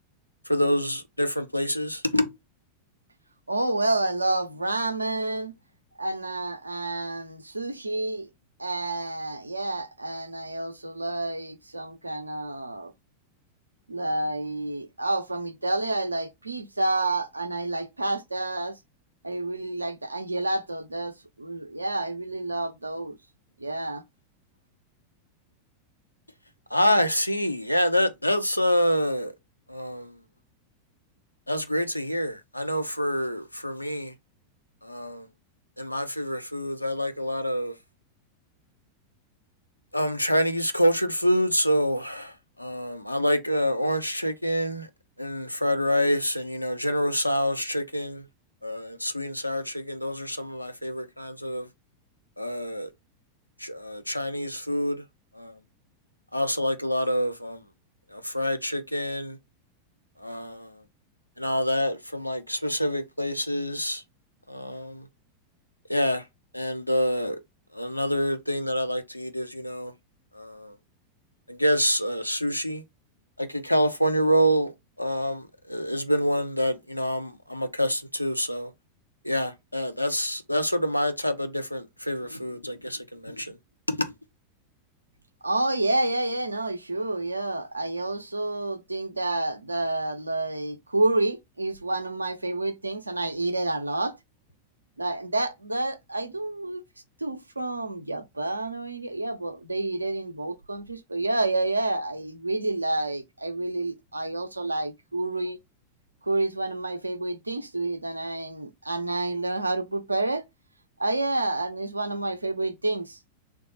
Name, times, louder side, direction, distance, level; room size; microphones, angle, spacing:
voice 1, 0.5-2.3 26.7-29.3 29.7-30.1 31.5-34.1 34.8-35.3 35.8-37.7 39.9-42.3 42.6-44.9 45.2-48.2 48.6-51.7 52.4-52.9 53.6-55.0 55.4-55.5 56.3-57.6 58.1-59.4 60.2-60.7 61.4-64.0 64.5-65.0 65.9-66.2 66.5-67.4 67.8-69.9 70.4-70.7 71.5-72.8 73.4-74.7 75.0-75.4 75.7-78.7 79.2-83.5 83.9-84.1, equal, 90° left, 0.4 m, -26 dB
voice 2, 3.5-5.5 6.0-8.3 8.6-12.9 13.9-18.8 19.2-23.2 23.6-24.0 85.4-94.1 95.0-96.8 97.2-105.6 106.2-110.4 111.0-113.2, right 2 dB, 85° right, 0.4 m, -29 dB
3.1 x 2.0 x 3.0 m
figure-of-eight pair, 90°, 0 cm